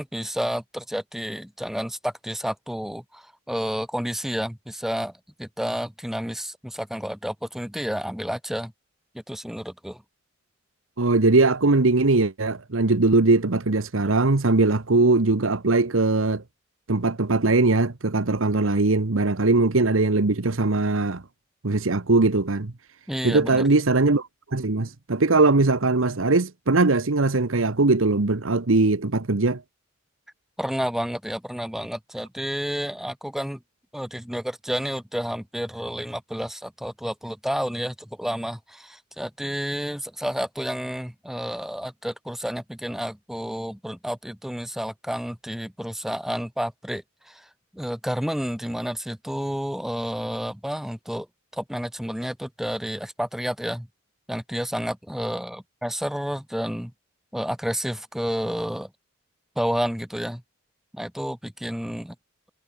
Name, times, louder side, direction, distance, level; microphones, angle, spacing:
voice 1, 0.0-5.1 5.4-8.7 9.1-10.0 23.1-23.7 30.6-33.6 33.9-47.5 47.7-51.3 51.5-53.9 54.3-56.9 57.3-58.9 59.6-60.4 60.9-62.1, equal, ahead, 0.9 m, -30 dB
voice 2, 11.0-16.4 16.9-21.2 21.6-22.7 23.2-29.6, right 3 dB, 90° right, 1.2 m, -20 dB
head